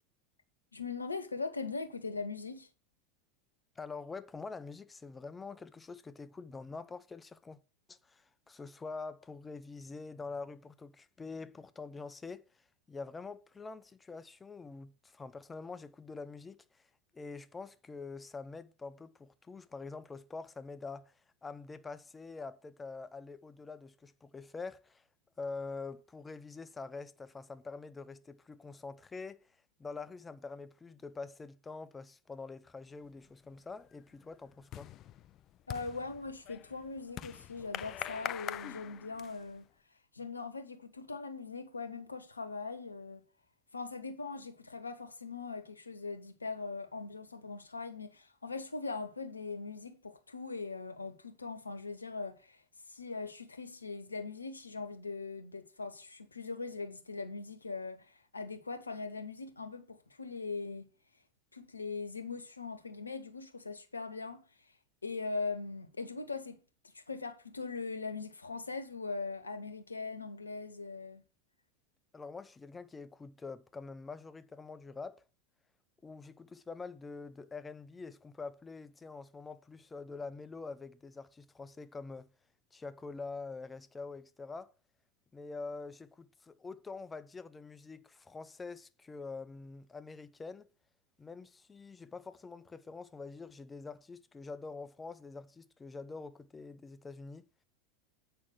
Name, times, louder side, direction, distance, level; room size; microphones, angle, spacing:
voice 1, 0.7-2.7 35.7-39.7 40.1-43.2 43.7-52.6 52.9-60.9 61.5-64.4 65.0-66.6 66.9-71.2, left 4 dB, 85° left, 1.2 m, -41 dB
voice 2, 3.8-7.6 7.9-16.9 17.1-25.0 25.4-34.9 72.1-75.2 76.0-82.3 82.7-84.7 85.3-90.7 91.2-97.6, left 4 dB, 15° left, 0.8 m, -45 dB
sound 1, 33.1-33.5 33.8-39.6, left 12 dB, 40° left, 0.5 m, -44 dB
8.6 x 5.6 x 7.6 m
figure-of-eight pair, 80°, 0 cm